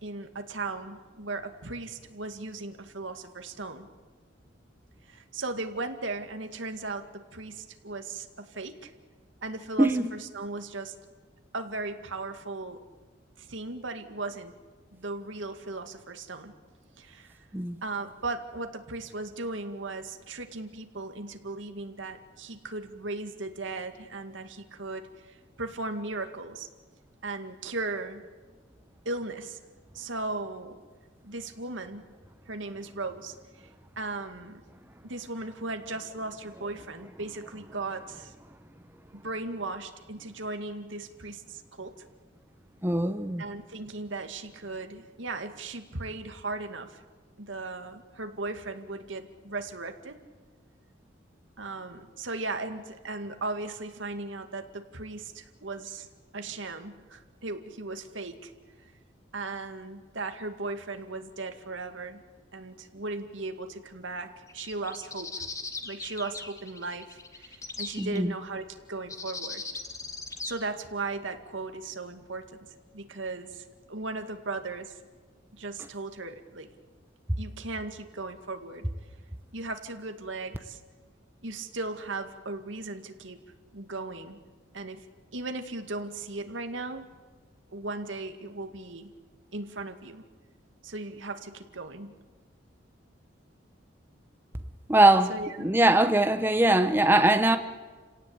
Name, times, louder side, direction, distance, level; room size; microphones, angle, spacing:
voice 1, 0.0-3.9 5.1-8.9 9.4-11.0 11.5-12.8 13.4-14.5 14.9-16.5 17.0-17.4 17.8-26.7 27.2-28.2 29.1-29.6 29.9-30.8 31.2-32.1 32.5-33.7 34.0-34.6 35.0-38.3 39.2-42.0 43.4-47.0 47.4-50.2 51.6-56.1 56.3-58.5 59.3-62.2 62.5-65.4 65.8-69.6 70.4-72.6 72.9-75.0 75.5-76.7 77.4-78.9 79.5-80.8 81.4-83.4 83.7-84.4 84.7-85.1 85.3-87.0 87.7-89.1 89.5-90.2 90.8-92.2 95.3-95.5, right 3 dB, 80° right, 2.2 m, -37 dB
voice 2, 9.8-10.1 17.5-17.8 42.8-43.4 68.0-68.3 94.9-95.3 95.6-97.6, right 1 dB, 10° right, 0.9 m, -21 dB
sound 1, 64.5-68.2 69.1-70.6, left 3 dB, 15° left, 1.5 m, -39 dB
30.0 x 17.5 x 8.9 m
head